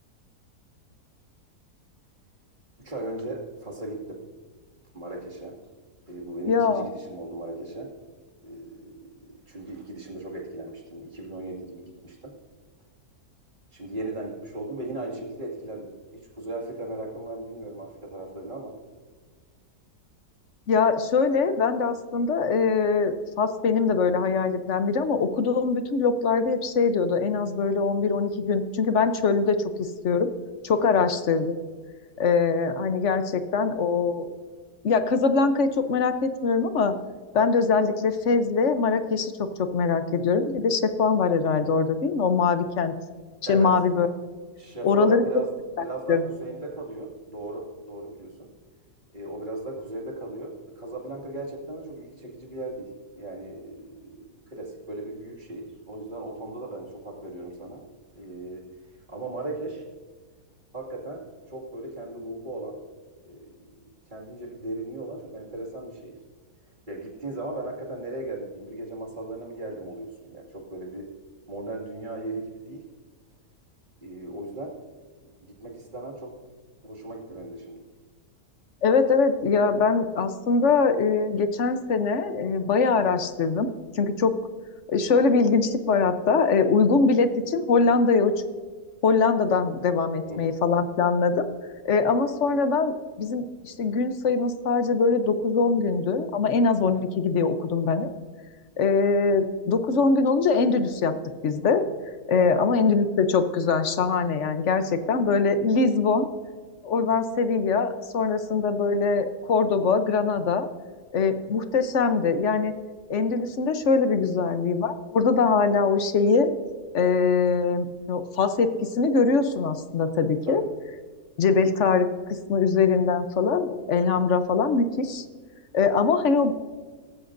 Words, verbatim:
Üç ay önce Fas'a gittim. Marrakeş'e. E, bu benim ya. ikinci gidişim oldu Marrakeş'e. E, çünkü ilk gidişimde çok etkilenmiştim. iki bin on yedi gibi gitmiştim. Şimdi yeniden gitmiş oldum ve yine aynı şekilde etkilendim. Hiç Kuzey Afrika merakım var mı bilmiyorum, Afrika taraflarında ama. Ya şöyle, ben de aslında e, Fas benim de böyle hayalimden biri ama okuduğum bütün bloglarda hep şey diyordu, en az böyle on bir on iki gün. Çünkü ben çölü de çok istiyorum. Çok araştırdım. E, hani gerçekten o... Ya Casablanca'yı çok merak etmiyorum ama ben de özellikle Fez'le Marrakeş'i çok çok merak ediyorum. Bir de Şefan var herhalde orada değil mi? O mavi kent, şey evet. Mavi böyle. Şefan oraları biraz, biraz da kuzeyinde kalıyor. Doğru, doğru biliyorsun. E, o biraz da kuzeyde kalıyor. Casablanca gerçekten de çok ilgi çekici bir yer değil. Yani klasik böyle bir büyük şehir. O yüzden o konuda da ben çok hak veriyorum sana. E, ama Marrakeş hakikaten çok böyle kendi ruhu olan, kendince bir derinliği olan çok enteresan bir şehir. Ya gittiğin zaman ben hakikaten nereye geldim? Bir gece masallarına mı geldim oluyorsun? Yani çok böyle bir modern dünya yeri gibi değil. Ee, o yüzden gitmek istemem çok hoşuma gitti benim de şimdi. Evet evet ya ben aslında e, geçen sene e, bayağı araştırdım. Çünkü çok e, şöyle bir ilginçlik var hatta. E, uygun bilet için Hollanda'ya uçup Hollanda'dan devam etmeyi falan planladım. E, ama sonradan bizim işte gün sayımız sadece böyle dokuz on gündü ama en az on iki gidiyor okudum ben. E, dokuz on gün olunca Endülüs yaptık biz de. E, ama Endülüs de çok güzel, şahane yani gerçekten böyle Lisbon, oradan Sevilla, sonrasında böyle Cordoba, Granada e, muhteşemdi. Yani Endülüs'ün de şöyle bir güzelliği var. Burada da hala o şeyi, e, o Fas etkisini görüyorsun aslında tabii ki. Cebel Tarık kısmı üzerinden falan, Elhamra falan müthiş. E, ama hani o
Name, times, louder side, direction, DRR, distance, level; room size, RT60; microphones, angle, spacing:
voice 1, 2.8-4.2 4.9-5.6 6.1-7.9 8.4-12.3 13.7-18.8 30.8-31.1 43.5-43.8 44.6-48.5 49.1-57.8 58.1-58.7 59.1-59.8 60.7-62.8 63.3-63.7 64.1-66.2 66.9-71.1 71.5-72.9 74.0-74.8 75.4-76.3 76.8-77.8 90.3-90.6 102.4-102.7 105.0-105.2 111.2-111.4 120.5-120.7, right 2 dB, 30° right, -1 dB, 2.3 m, -37 dB
voice 2, 6.5-6.9 20.7-30.3 30.6-31.6 32.2-34.3 34.8-37.0 37.3-42.9 43.5-44.1 44.8-45.2 46.1-46.2 78.8-83.7 84.0-84.3 84.9-88.3 89.0-91.4 91.8-98.1 98.8-101.1 101.4-101.8 102.3-106.3 106.8-110.7 111.1-112.7 113.1-116.5 116.9-118.7 118.9-120.6 121.4-125.2 125.7-126.5, left 4 dB, 55° left, 9 dB, 1.1 m, -22 dB
17.5 x 15.0 x 2.6 m, 1.5 s
omnidirectional pair, 1.7 m